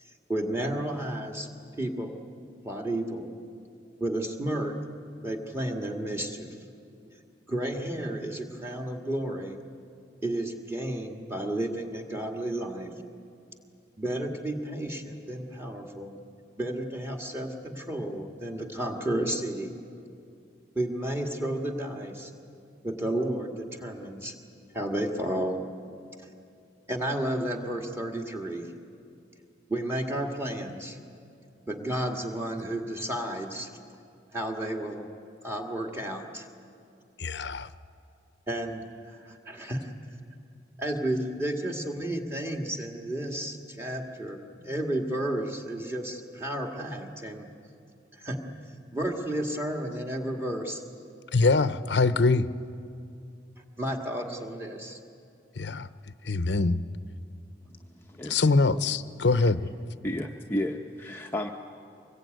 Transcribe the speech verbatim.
With narrow eyes, people plot evil. With a smirk, they plan their mischief. Gray hair is a crown of glory. It is gained by living a godly life. Better to be patient than powerful. Better to have self-control than to conquer a city. We may throw the dice, but the Lord determines how they fall. And I love that verse thirty-three. We make our plans, but God's the one who decides how they will uh, work out. Yeah. And as we, there's just so many things in this chapter. Every verse is just power-packed and virtually a sermon in every verse. Yeah, I agree. My thoughts on this. Yeah, amen. Someone else, go ahead. Yeah, yeah. Um,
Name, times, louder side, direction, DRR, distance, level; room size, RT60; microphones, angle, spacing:
voice 1, 0.0-1.5 1.8-2.2 2.6-3.3 4.0-4.7 5.2-6.5 7.1-7.2 7.5-9.6 10.2-12.9 14.0-16.2 16.6-19.7 20.8-22.3 22.8-24.3 24.7-25.6 26.2-26.3 26.9-28.7 29.7-31.0 31.7-33.7 34.3-35.1 35.4-36.5 38.5-39.9 40.8-47.5 48.1-48.4 48.9-50.8 53.8-55.0, right 1 dB, 15° right, 3 dB, 2.0 m, -32 dB
voice 2, 37.2-37.7 51.3-52.5 55.6-55.9 56.2-56.8 58.3-59.6, left 3 dB, 75° left, 14 dB, 0.8 m, -23 dB
voice 3, 60.0-61.5, left 1 dB, 15° left, 1 dB, 0.8 m, -32 dB
25.0 x 21.5 x 9.2 m, 2.5 s
head